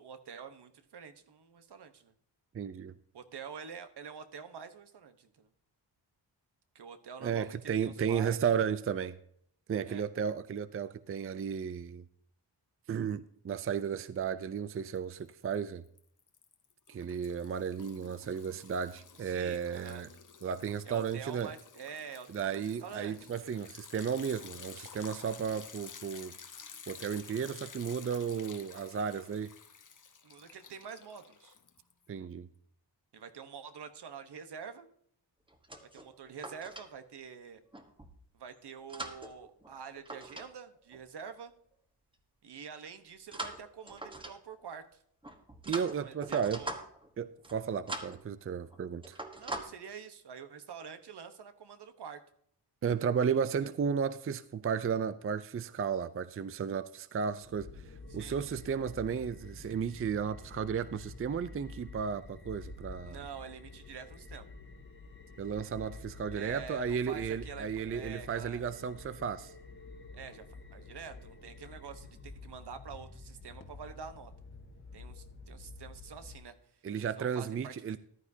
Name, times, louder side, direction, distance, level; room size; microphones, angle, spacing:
voice 1, 0.0-2.1 3.1-5.5 6.7-8.4 9.9-10.0 19.2-20.0 20.9-23.3 30.2-31.5 33.1-34.9 35.8-37.6 38.3-41.5 42.4-45.0 45.9-46.7 49.4-52.2 53.6-53.7 58.1-58.4 63.1-64.5 66.3-68.7 70.1-70.5 70.7-74.3 74.9-78.0, right 6 dB, 70° right, 1.1 m, -47 dB
voice 2, 2.5-2.9 7.2-9.2 9.7-12.0 12.9-15.8 16.9-20.1 20.4-21.5 22.3-26.3 26.9-29.5 32.1-32.5 45.7-46.7 47.2-49.2 52.8-57.8 58.1-63.2 65.4-69.5 76.8-78.0, right 7 dB, 35° right, 0.4 m, -34 dB
Liquid, 15.0-15.5 15.9-32.1, left 6 dB, 45° left, 1.0 m, -52 dB
Car gearbox changing position speed, 35.5-36.9 37.7-38.1 38.7-40.5 40.7-41.0 43.3-44.6 45.2-47.1 47.4-47.6 47.9-48.2 48.6-48.8 49.0-49.6, right 1 dB, 10° right, 1.3 m, -42 dB
sound 1, 57.4-76.4, left 3 dB, 30° left, 1.6 m, -49 dB
14.5 x 11.0 x 2.7 m
wide cardioid pair, 105°, 42 cm